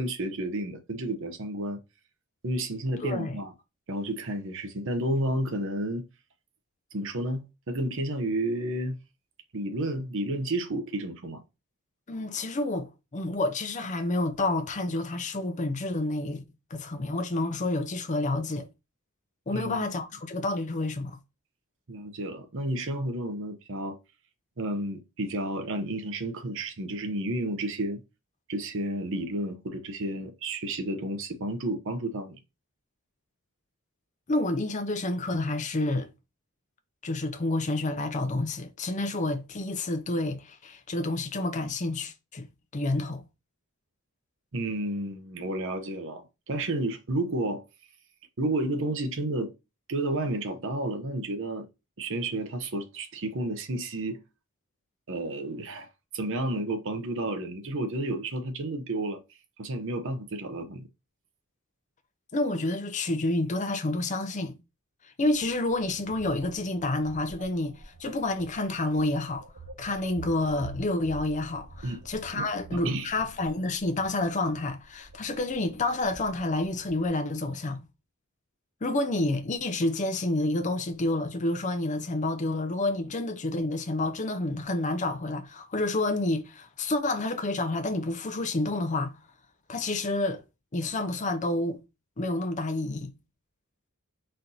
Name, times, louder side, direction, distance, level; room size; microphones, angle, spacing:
voice 1, 0.0-1.8 2.4-3.5 3.9-6.1 6.9-9.0 9.5-11.4 19.5-19.9 21.9-24.0 24.6-28.0 28.5-32.4 44.5-47.6 48.4-49.5 49.9-51.7 52.0-54.2 55.1-55.9 56.1-59.2 59.6-60.9 71.8-72.0 72.4-73.1, right 1 dB, 60° right, 0.8 m, -31 dB
voice 2, 3.0-3.4 12.1-16.4 16.7-18.7 19.5-21.2 34.3-36.1 37.0-42.5 42.7-43.2 62.3-64.6 65.2-69.4 69.8-77.8 78.8-89.2 89.7-90.4 90.7-91.8 92.2-93.1, left 2 dB, 35° left, 0.6 m, -29 dB
sound 1, 65.2-77.1, right 2 dB, 80° right, 1.1 m, -49 dB
4.4 x 2.7 x 3.8 m
head